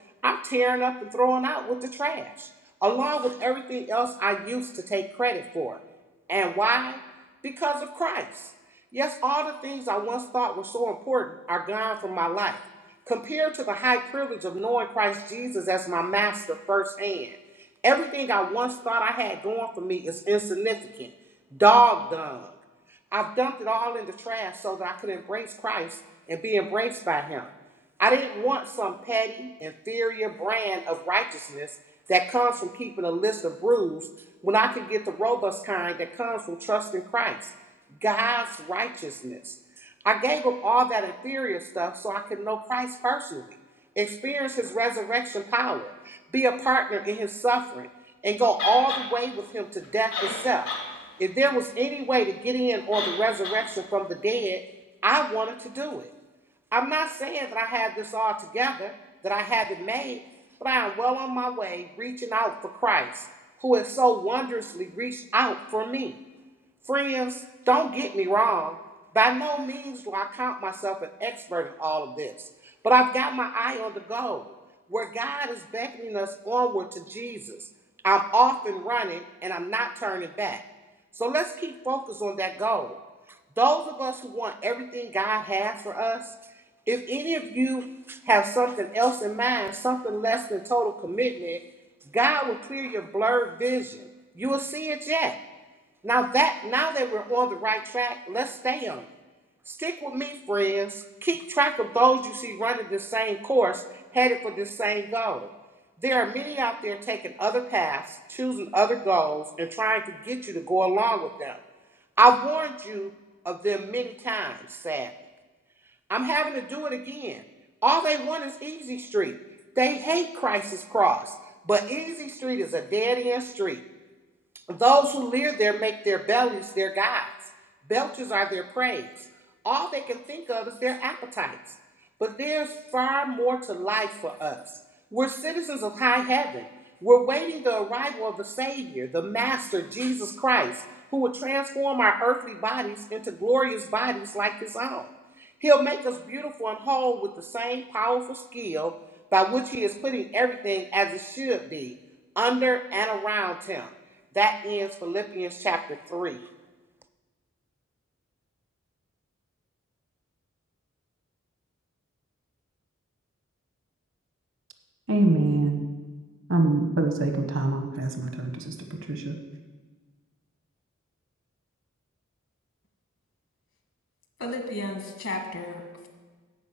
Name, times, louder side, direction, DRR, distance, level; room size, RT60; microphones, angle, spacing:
voice 1, 0.2-2.5 2.8-5.8 6.3-7.0 7.4-8.5 8.9-12.6 13.1-17.4 17.8-21.1 21.5-22.5 23.1-26.0 26.3-27.5 28.0-31.7 32.1-34.1 34.4-37.5 38.0-39.6 39.8-43.5 44.0-47.9 48.2-50.7 51.2-54.6 55.0-56.1 56.7-58.9 59.2-60.2 60.6-63.3 63.6-66.2 66.9-68.8 69.1-72.3 72.8-74.5 74.9-77.6 78.0-80.6 81.2-83.0 83.6-86.3 86.9-91.6 92.1-94.0 94.4-95.4 96.0-99.0 99.7-103.8 104.1-105.5 106.0-111.6 112.2-113.1 113.5-115.1 116.1-117.4 117.8-119.4 119.8-121.3 121.6-123.8 124.7-127.3 127.9-129.1 129.6-131.6 132.2-134.6 135.1-136.7 137.0-140.8 141.1-145.1 145.4-148.9 149.3-151.9 152.4-153.9 154.4-156.4, right 2 dB, 10° right, 11 dB, 0.3 m, -26 dB
sound 1, 48.6-49.0 49.8-49.9 50.1-50.8 51.2-51.3 52.9-53.2 53.4-53.6, left 4 dB, 90° left, 2.7 m, -29 dB
voice 2, 165.1-165.8 166.5-169.4, right 2 dB, 70° right, 6 dB, 1.0 m, -25 dB
voice 3, 174.4-176.1, left 2 dB, 70° left, 3 dB, 1.6 m, -33 dB
11.0 x 4.8 x 8.2 m, 1.3 s
head